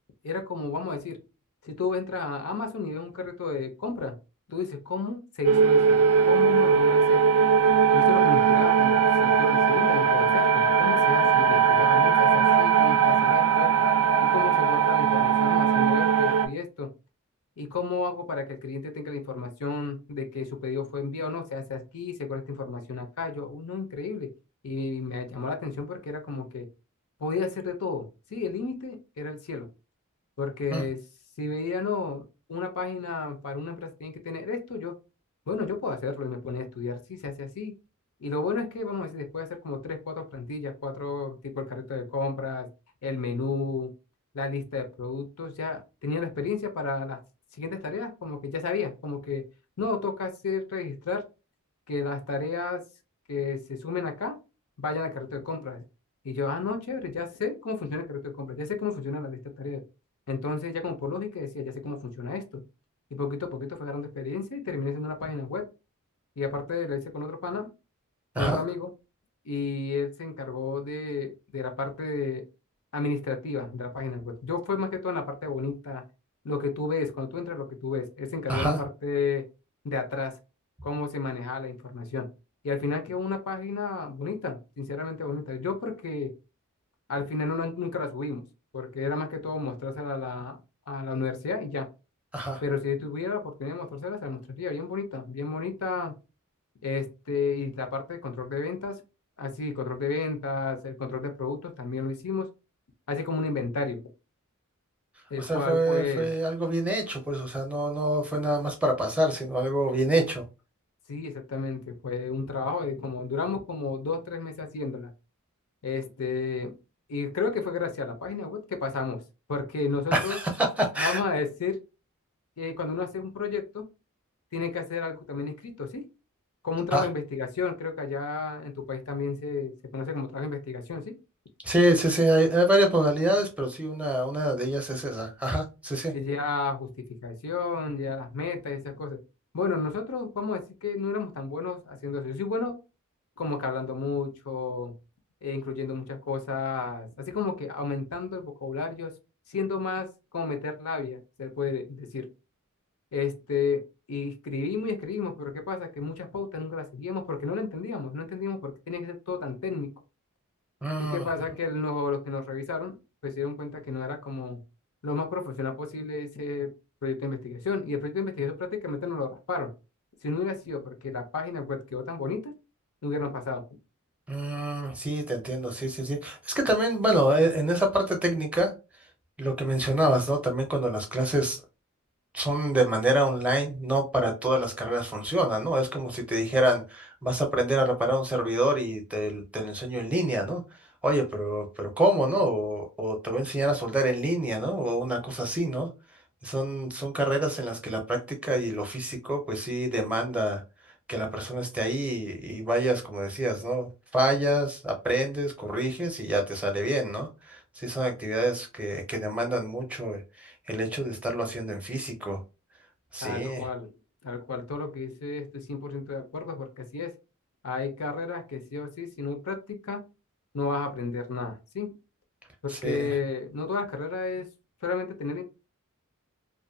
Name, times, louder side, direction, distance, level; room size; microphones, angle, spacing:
voice 1, 0.2-1.2 1.6-4.2 4.5-7.2 7.9-13.7 14.2-16.9 17.6-24.3 24.6-26.7 27.2-29.7 30.4-31.0 31.4-32.2 32.5-34.9 35.5-37.7 38.2-42.7 43.0-43.9 44.3-47.2 47.6-49.4 49.8-51.2 51.9-52.8 53.3-54.4 54.8-55.8 56.2-59.8 60.3-62.6 63.1-65.7 66.4-67.7 68.4-68.9 69.4-72.4 72.9-76.0 76.4-79.4 79.8-80.3 80.8-82.3 82.6-86.3 87.1-88.4 88.7-90.6 90.9-91.9 92.6-96.2 96.8-98.9 99.4-102.5 103.1-104.0 105.3-106.3 111.1-115.1 115.8-116.7 117.1-119.2 119.5-120.4 121.0-121.8 122.6-123.8 124.5-126.0 126.6-131.1 136.1-136.9 137.2-139.2 139.5-142.7 143.4-144.9 145.4-149.1 149.5-150.1 150.3-152.2 153.1-153.8 154.1-159.9 161.0-163.0 163.2-164.6 165.0-166.7 167.0-169.7 170.2-172.5 173.0-173.6 213.2-213.9 214.2-217.1 217.6-220.0 220.5-221.9 222.6-224.5 224.8-225.4, left 4 dB, 80° left, 0.6 m, -32 dB
bruz treated guitar, 5.4-16.5, right 6 dB, 80° right, 0.4 m, -20 dB
voice 2, 105.4-110.4 120.1-121.2 126.9-127.1 131.6-136.1 160.8-161.2 174.3-178.7 179.4-181.6 182.3-190.6 191.0-195.9 196.4-200.6 201.1-212.4 213.1-213.6 222.7-223.1, right 1 dB, 5° right, 0.5 m, -27 dB
2.5 x 2.1 x 2.5 m
head